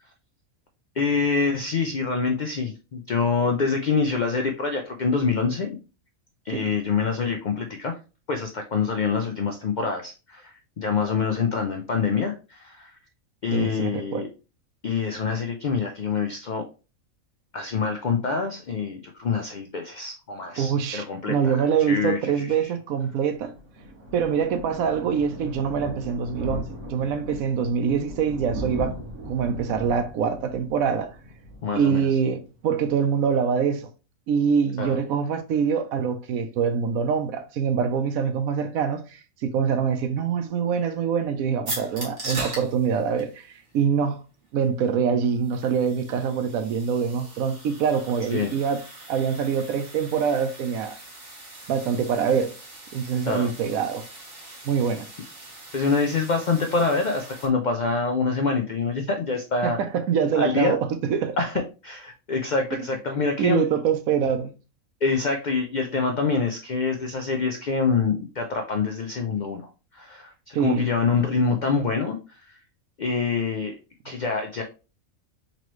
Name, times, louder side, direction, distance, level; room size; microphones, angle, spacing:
voice 1, 1.0-5.7 6.4-8.0 8.3-13.0 13.4-14.3 14.8-16.6 17.5-22.7 31.6-32.1 34.8-35.0 48.3-48.5 53.3-53.5 55.7-59.8 60.4-60.8 61.4-63.6 65.0-72.6 73.0-73.7 74.0-74.6, left 4 dB, 80° left, 0.4 m, -26 dB
voice 2, 13.5-14.2 20.6-23.5 24.1-29.0 29.3-31.1 31.7-33.9 34.3-39.0 39.4-43.5 43.7-44.2 44.5-48.8 49.1-51.0 51.7-52.5 52.9-54.0 54.6-55.1 59.6-61.4 62.7-62.8 63.4-64.5 70.5-70.9, right 7 dB, 90° right, 1.1 m, -24 dB
Thunder, 23.1-32.4 32.8-33.0 33.3-33.4 33.6-33.7, right 1 dB, 65° right, 1.5 m, -38 dB
sound 1, 41.7-57.5, right 2 dB, 45° right, 1.6 m, -41 dB
4.0 x 3.0 x 3.0 m
omnidirectional pair, 1.4 m